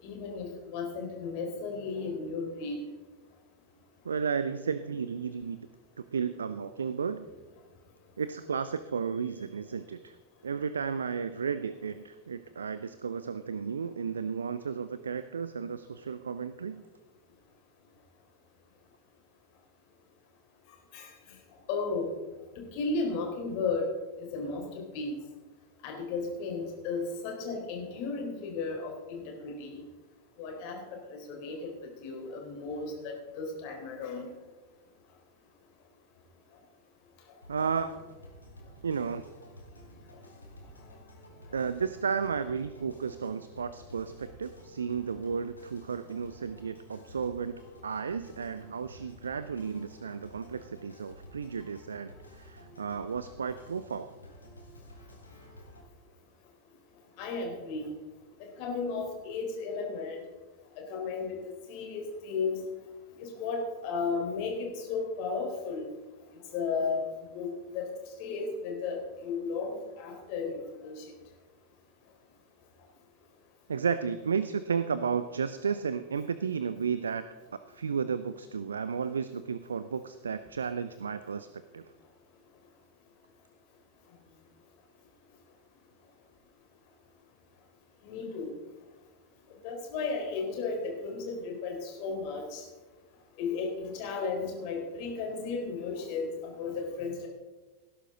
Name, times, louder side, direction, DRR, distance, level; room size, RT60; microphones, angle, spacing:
voice 1, 0.0-2.8 20.9-21.1 21.7-22.1 22.7-23.9 24.2-25.2 25.8-29.8 30.4-30.8 31.3-31.7 32.0-34.2 57.2-57.9 58.4-60.2 60.8-61.3 61.7-62.6 63.2-65.9 66.5-67.9 68.2-71.0 88.0-88.6 89.6-92.6 93.4-97.3, left 4 dB, 45° left, 1 dB, 4.1 m, -34 dB
voice 2, 4.0-5.7 6.0-7.3 8.2-10.2 10.4-16.8 37.5-38.0 38.8-39.2 41.5-47.5 47.8-54.1 73.7-77.3 77.5-81.9, right 6 dB, 70° right, 13 dB, 0.5 m, -33 dB
sound 1, 37.4-55.8, equal, 80° left, 3.5 m, -52 dB
18.5 x 11.5 x 3.8 m, 1.3 s
figure-of-eight pair, 90°, 0 cm